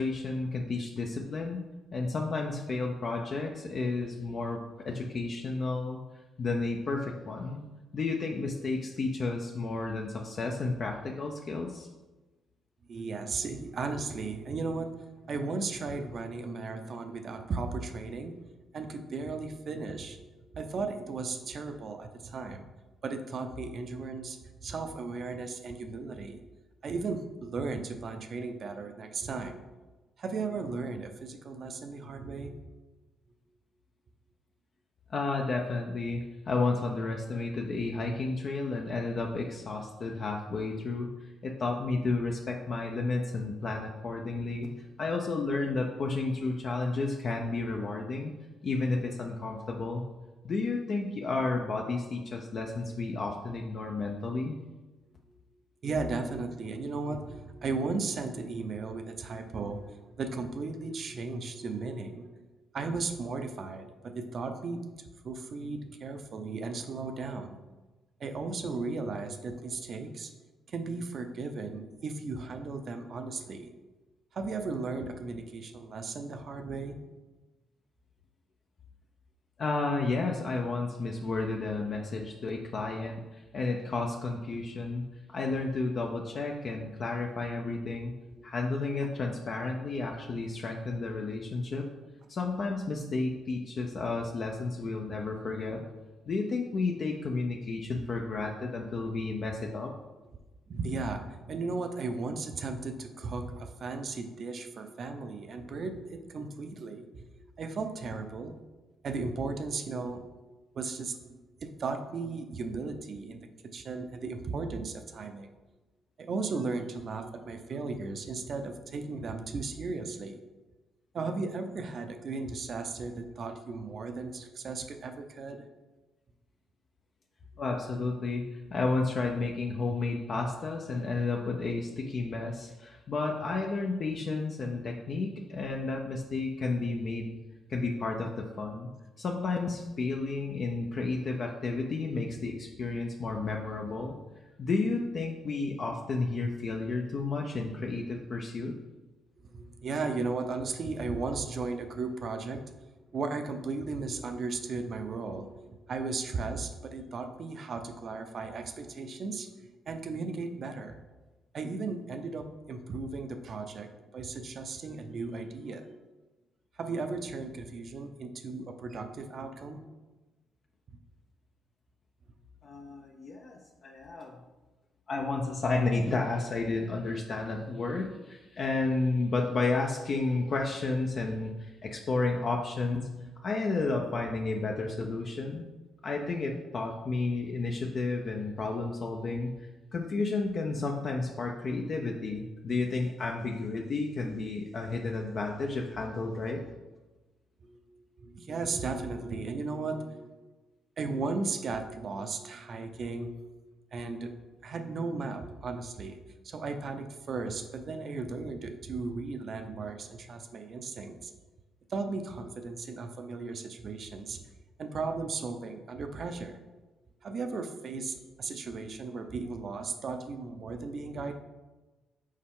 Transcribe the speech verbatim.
Can teach discipline, and sometimes failed projects is more educational than a perfect one. Do you think mistakes teach us more than success and practical skills? Yes, honestly. And you know what? I once tried running a marathon without proper training and could barely finish. I thought it was terrible at the time, but it taught me endurance, self awareness, and humility. I even learned to plan training better next time. Have you ever learned a physical lesson the hard way? Uh, definitely. I once underestimated a hiking trail and ended up exhausted halfway through. It taught me to respect my limits and plan accordingly. I also learned that pushing through challenges can be rewarding, even if it's uncomfortable. Do you think our bodies teach us lessons we often ignore mentally? Yeah, definitely. And you know what? I once sent an email with a typo that completely changed the meaning. I was mortified, but it taught me to proofread carefully and slow down. I also realized that mistakes can be forgiven if you handle them honestly. Have you ever learned a communication lesson the hard way? Uh, yes, I once misworded a message to a client and it caused confusion. I learned to double check and clarify everything. Handling it transparently actually strengthened the relationship. Sometimes mistake teaches us lessons we'll never forget. Do you think we take communication for granted until we mess it up? Yeah, and you know what? I once attempted to cook a fancy dish for family and burned it completely. I felt terrible, and the importance, you know, was just it taught me humility in the kitchen and the importance of timing. I also learned to laugh at my failures instead of taking them too seriously. Now, have you ever had a cooking disaster that taught you more than success could ever could? Oh, absolutely. I once tried making homemade pastas and ended up with a sticky mess. But I learned patience and technique, and that mistake can be made can be part of the fun. Sometimes failing in creative activity makes the experience more memorable. Do you think we often hear failure too much in creative pursuit? Yeah, you know what? Honestly, I once joined a group project where I completely misunderstood my role. I was stressed, but it taught me how to clarify expectations and communicate better. I even ended up improving the project by suggesting a new idea. Have you ever turned confusion into a productive outcome? Uh, yes, I have. I once assigned a task I didn't understand at work, and but by asking questions and exploring options, I ended up finding a better solution. I think it taught me initiative and problem solving. Confusion can sometimes spark creativity. Do you think ambiguity can be a hidden advantage if handled right? Yes, definitely. And you know what? I once got lost hiking and had no map, honestly. So I panicked first, but then I learned to read landmarks and trust my instincts. It taught me confidence in unfamiliar situations and problem solving under pressure. Have you ever faced a situation where being lost taught you more than being guided?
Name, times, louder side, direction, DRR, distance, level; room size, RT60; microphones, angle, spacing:
voice 1, 0.0-1.6 1.9-6.0 6.4-7.6 7.9-11.9 35.1-48.3 48.6-50.0 50.4-54.6 79.6-88.2 88.4-91.9 92.3-95.9 96.3-99.9 127.6-137.4 137.7-138.9 139.2-144.2 144.6-148.7 172.6-174.4 175.1-183.1 183.4-185.6 186.0-196.6, left 3 dB, 50° left, 1 dB, 0.6 m, -32 dB
voice 2, 12.9-18.3 18.7-22.7 23.0-26.4 26.8-29.6 30.2-32.6 55.8-62.5 62.7-64.9 65.2-67.6 68.2-70.3 70.7-73.7 74.3-77.0 88.4-88.5 98.0-98.1 100.7-107.3 107.6-108.5 109.0-110.4 110.7-113.4 113.7-115.5 116.2-120.4 121.1-125.7 129.8-129.9 142.3-142.4 149.4-161.0 161.5-166.0 166.8-169.9 189.2-189.3 197.6-197.8 198.2-200.3 201.0-203.6 203.9-206.2 206.4-211.3 211.9-214.4 214.8-216.6 217.2-221.3, right 4 dB, 55° right, 7 dB, 0.7 m, -36 dB
6.4 x 4.2 x 3.7 m, 1.2 s
cardioid pair, 90°, 0 cm